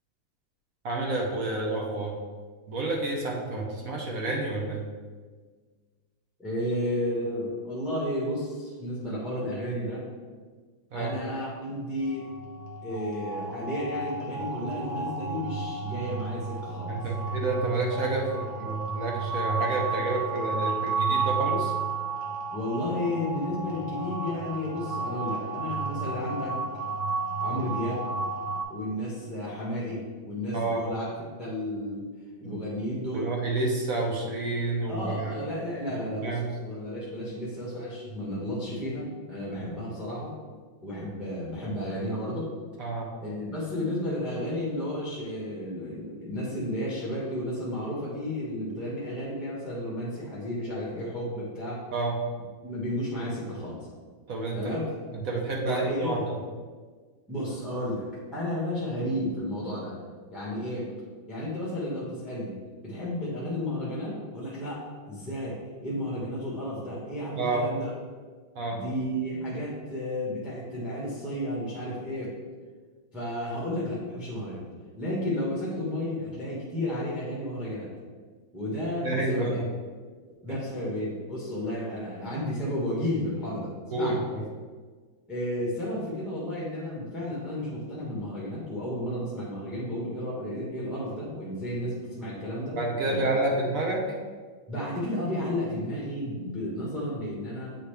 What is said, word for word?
عامل ايه يا اخويا؟ ايه الاخبار؟ بقول لك ايه، صح انت ما بتسمعش اغاني ولا ايه؟ إيه والله بص، بالنسبة لحوار الأغاني ده اه. أنا عندي إيه حاليا. يعني الأغاني كلها اللي نازلة دي مش جاية معايا سكة انت خالص. ايه ده؟ انت مالكش حاجه في مالكش حاجه بتعجبك في ال- في الجديد ده خالص؟ والله بالنسبة للجديد، يعني بص أنا أقول لك، أنا مثلا عندك عمرو دياب والناس حماقي والناس دول، اه، عارف أنت ال- المغنيين اللي هو دول. اليسا وشيرين و اه لا لا لا لا لا، بص فاهم. بص بلاش بلاش لسه، بس بلاش ما نغلطش فيها. أنا بحبها بصراحة، وبحب بحب أغانيها برضو. اه، بس بالنسبة للأغاني اللي هو الش... ال- ال- الناس اللي هي الشباب دي والناس المعروفة دي اللي بتغني أغاني اللي هي مثلا رومانسي حزين مش عارف إيه حب بتاع، اه. ما بيجوش معايا سكة خالص. طب انت تمام. انت بتحب انهي نوع وأيام. طب؟ بص أقول لك أنا يا باشا غريب في الموضوع ده. يعني إيه؟ يعني أنت مثلا لو تسألني بتحب الأغاني المهرجانات أقول لك لا، إزاي؟ إيه المهرجانات والقرف ده؟ إيه يا عم الكلام اه، ده؟ اه. دي حاجات آه، بتاعت العيال الصيع اللي مش عارف إيه. فهقول لك لا، ما بحبش المهرجانات. لكن لو مسكت المايك هتلاقي كتير عليه اغاني مهرجانات. وده ازاي بسبب بقى؟ ايه؟ ده بسبب ايه؟ بص والله انا عندي سبب وجيهي في الحوار ده، قول اسمعني. قول. إيه السبب في كده؟ والله ان انا فعلا انا مش مقتنع بالمهرجانات، واول مره بسمع المهرجان بقول ايه رأ- ايه القرف ده، وازاي الناس بتسمع الكلام ده. بعد كده تمام. بيعلق في دماغك؟ بعد كده اه بيعلق في دماغي، بنظرا لان انا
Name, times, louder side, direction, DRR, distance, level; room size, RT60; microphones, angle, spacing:
voice 1, 0.8-2.1 2.7-4.9 10.9-11.1 16.9-21.7 30.5-30.8 32.4-32.6 33.1-35.3 35.9-36.5 42.8-43.1 51.9-52.1 54.3-54.8 55.1-56.4 67.4-67.6 68.5-68.8 79.0-79.6 80.5-80.6 83.9-84.4 92.8-94.0, right 2 dB, 55° right, -1 dB, 1.1 m, -29 dB
voice 2, 6.4-10.0 10.9-12.3 12.8-17.0 22.5-26.6 27.4-28.0 28.7-31.1 31.4-32.1 32.4-33.3 34.9-40.3 40.8-42.5 43.2-51.9 52.6-53.9 54.5-54.8 55.6-56.2 57.3-58.0 58.3-59.9 60.3-60.9 61.3-62.6 62.8-67.9 68.7-72.3 73.1-74.7 75.0-77.9 78.5-79.6 80.4-84.2 85.3-92.8 93.1-93.3 94.7-97.8, left 1 dB, ahead, -6 dB, 1.1 m, -32 dB
sound 1, 12.0-28.6, right 4 dB, 80° right, 2.0 m, -32 dB
8.2 x 4.0 x 3.4 m, 1.5 s
omnidirectional pair, 2.1 m